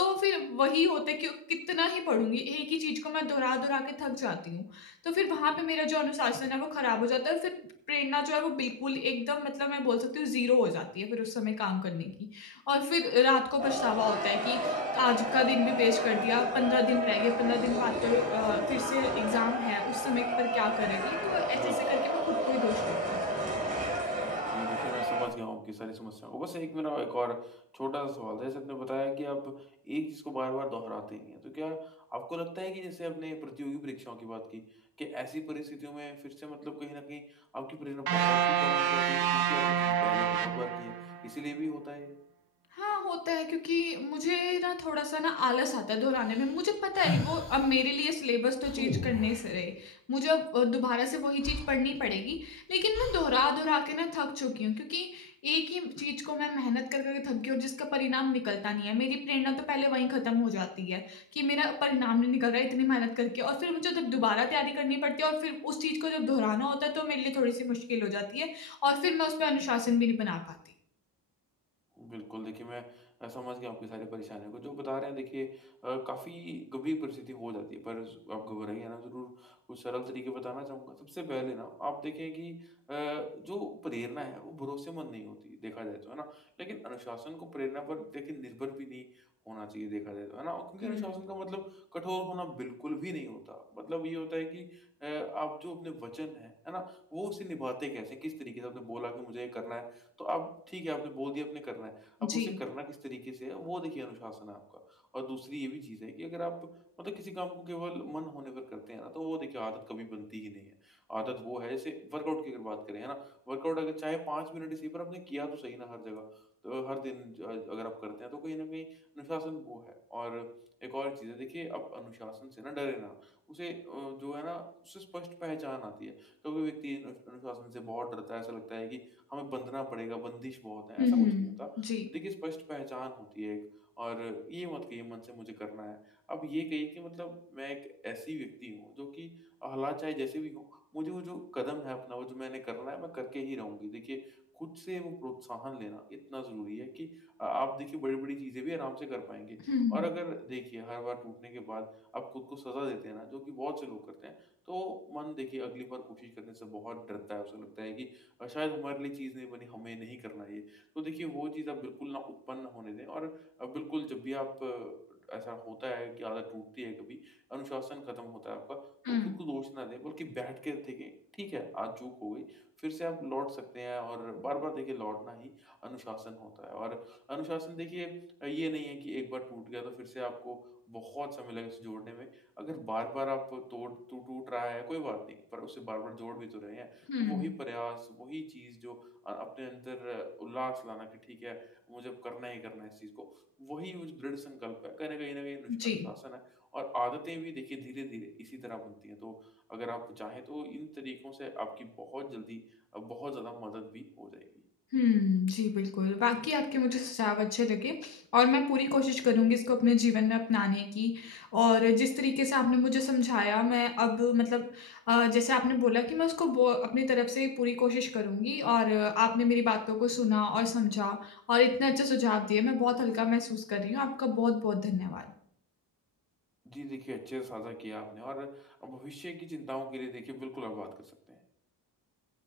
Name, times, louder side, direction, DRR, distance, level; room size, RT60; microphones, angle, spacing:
voice 1, 0.0-7.5 7.9-21.6 21.9-23.2 42.7-70.5 90.8-91.2 102.3-102.6 131.0-132.1 149.7-150.1 169.0-169.4 187.1-187.5 195.8-196.1 204.9-225.2, left 6 dB, 55° left, 5 dB, 1.3 m, -29 dB
sound 1, 13.6-25.3, right 1 dB, 15° right, 3.8 m, -32 dB
voice 2, 24.4-34.6 35.0-42.1 72.0-106.5 107.0-116.2 116.6-120.5 120.8-123.1 123.5-129.0 129.3-131.7 132.1-133.6 134.0-136.0 136.3-137.8 138.0-139.3 139.6-147.1 147.4-149.6 149.9-151.8 152.1-154.3 154.7-163.3 163.6-168.8 169.1-171.1 171.4-178.1 178.4-180.6 180.9-189.0 189.3-193.1 193.6-196.4 196.7-199.3 199.7-202.6 202.9-204.4 226.7-231.4, equal, ahead, 1 dB, 2.2 m, -40 dB
sound 2, 38.1-41.3, right 9 dB, 55° right, 0.9 m, -28 dB
sound 3, 46.2-47.8 48.6-49.6 51.1-51.2 51.4-52.4 52.9-53.5, left 2 dB, 30° left, 3.0 m, -36 dB
23.5 x 9.1 x 2.6 m, 0.64 s
wide cardioid pair, 170°, 44 cm